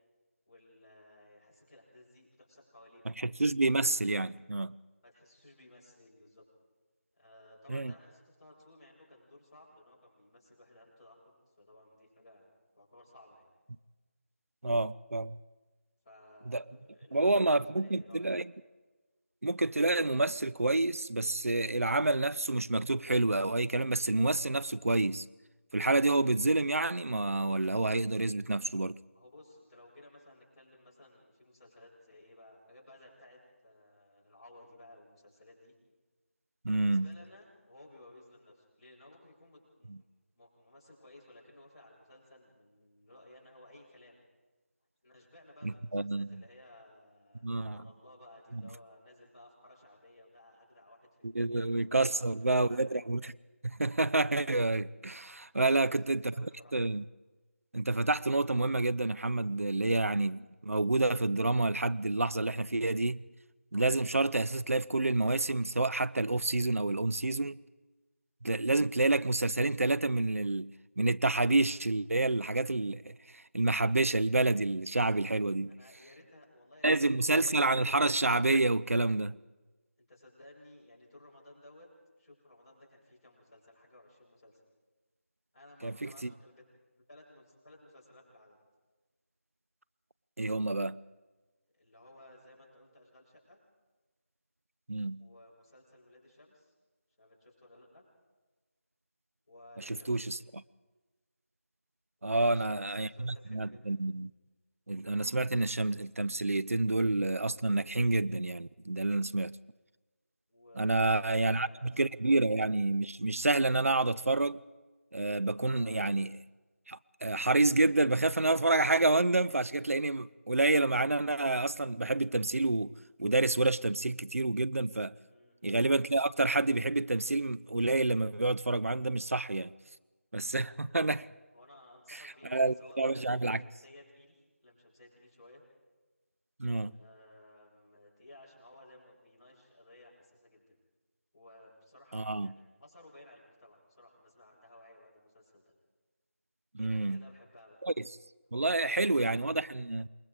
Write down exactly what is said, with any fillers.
وال يحسّسك الأحداث دي بتحصل ما حواليك. تحسّوش بيمثّل يعني، آه. ما تحسّسوش بيمثّل بالضبط. آآ طبعًا إمم. لأ، أنا حسّيته في طه دسوقي مع إنه كان دور صعب، لإن هو كان بيمثّل واحد عنده توحُّد، فطبعًا دي حاجة تعتبر صعبة يعني. آه، فاهمك. ده هو فالفيلم ما بالنسبة ممكن لي آه. تلاقي ممكن تلاقي الممثل كويس، بس العمل نفسه مش مكتوب حلو أو أي كلام، بس الممثل نفسه كويس، في الحالة دي هو بيتظلم يعني ما والّا هو هيقدر يثبت نفسه برضه؟ ما هو بُص، أنت لو جينا مثلًا نتكلّم مثلًا في مسلسلات زي إيه بقى، حاجات بقى زي بتاعة العوضي بقى والمسلسلات دي، إمم. بالنسبة لي أنا هو بيبقى بيظلم نفسه، ليه؟ لأن هو ممكن يكون مت... م... ممثل كويس ولكنه وافق على مسلسل من رأيي أنا هو أي كلام. احنا شبعنا بقى من المسلسلات اللي هي آه. على الله بقى دي، اللي هو نازل بقى في حارة شعبية وده أجدع واحد في الدنيا ويكسّر وبتاع. بقى ويضرب وت أيوه، أيوه. لا، لا، كنت أنت فتحت أنت فتحت نقطة مهمة جدًا يا محمد، اللي هي يعني موجودة في الدراما لحد اللحظة اللي إحنا فيها دي، لازم شرط أساسي تلاقي في كل المواسم سواء حتى الoff season أو الon season ت لازم تلاقي لك مسلسلين ثلاثة من ال من التحابيش اللي هي الحاجات ال المحبشة البلدي الشعبي الحلوة دي. أنا يا ريتها والله يا ريتها لازم مسلسل عن الحارة الشعبية والكلام ده. أنت صدقني يعني طول رمضان دوّة، شوف رمضان ده كان فيه كام مسلسل، حاجة وعشرين مسلسل. أنا ما كان في كتير. اتفرّجت غير بتلات مس تلات مسلسلات بالعدد. إيه هم بقى؟ اللي هو زي ما أنت قُلت أشغال شقة، إمم. ومسلسل ولاد الشمس، مش عارف أنت شُفته والّا لأ، ما وسيد شفتوش الناس. الصراحة. آه، أنا الشمس يعني أنا مسلسل حلو سمعت جدًا. إن ال أنا سمعت إن الشمس التمثيليتين دول أصلًا ناجحين جدًا يعني، ده اللي أنا سمعته. أنا يعني عندي وفي مشكلة كبيرة يعني مش مش سهل إن أنا أقعد أتفرّج، آآ باكون يعني ح آآ حريص جدًا، باخاف إن أنا أتفرّج على حاجة وأندم، فعشان كده تلاقيني م قليل مع إن أنا أصلًا باحب التمثيل و ودارس وِرَش تمثيل كتير وجدًا، ف إمم. غالبًا تلاقي أكتر حد بيحب التمثيل قليل لمّا بيقعد يتفرّج معانا، ده مش صح يعني، بس أنا هو أنا أنصحك أنا بيه سواء الموضوع ماشي معايا لام بالعكس. شمسية تقيل، لام شمسية تقيل شوية. آه. آمم، تقيل عشان هو زي ما بيناقش قضية حساسة جدًا، وبصراحة آه. يعني أثره باين على المجتمع بصراحة، الناس بقى عندها وعي بعد المسلسل ده. في حاجات إمم. كده باحبها بقى. كويس، والله حلو يعني واضح إن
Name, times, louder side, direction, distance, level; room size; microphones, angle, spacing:
voice 1, 0.5-3.1 5.0-6.4 7.1-12.5 12.7-13.5 16.0-18.5 29.1-35.7 36.7-39.9 40.3-44.1 45.0-52.8 55.6-56.7 75.7-77.6 80.0-81.9 82.2-84.6 85.5-86.6 86.9-88.6 91.7-93.6 95.2-96.7 97.2-98.0 99.5-100.4 102.2-103.9 110.5-112.3 115.7-116.0 125.3-125.6 130.9-131.1 131.5-135.6 136.9-140.8 141.3-145.7 146.7-147.8 148.6-149.4, left 1 dB, 25° left, 5.6 m, -57 dB
voice 2, 3.2-4.8 7.7-7.9 14.6-15.4 16.5-16.6 17.1-18.5 19.4-25.2 25.7-29.0 36.6-37.1 39.9-40.0 45.6-46.4 47.4-47.8 48.5-48.6 51.2-53.3 53.6-56.5 56.7-57.0 57.7-63.2 63.7-67.6 68.4-75.8 76.8-79.4 85.8-86.3 90.4-91.0 94.9-95.2 99.8-100.6 102.2-104.3 104.9-109.6 110.8-114.6 115.1-116.4 116.9-122.9 123.2-125.1 125.6-129.7 130.3-131.3 132.1-133.6 136.6-137.0 142.1-142.5 146.8-147.2 147.8-148.0 148.5-150.1, right 2 dB, 70° right, 0.6 m, -29 dB
27.5 x 21.0 x 4.8 m
figure-of-eight pair, 170°, 8 cm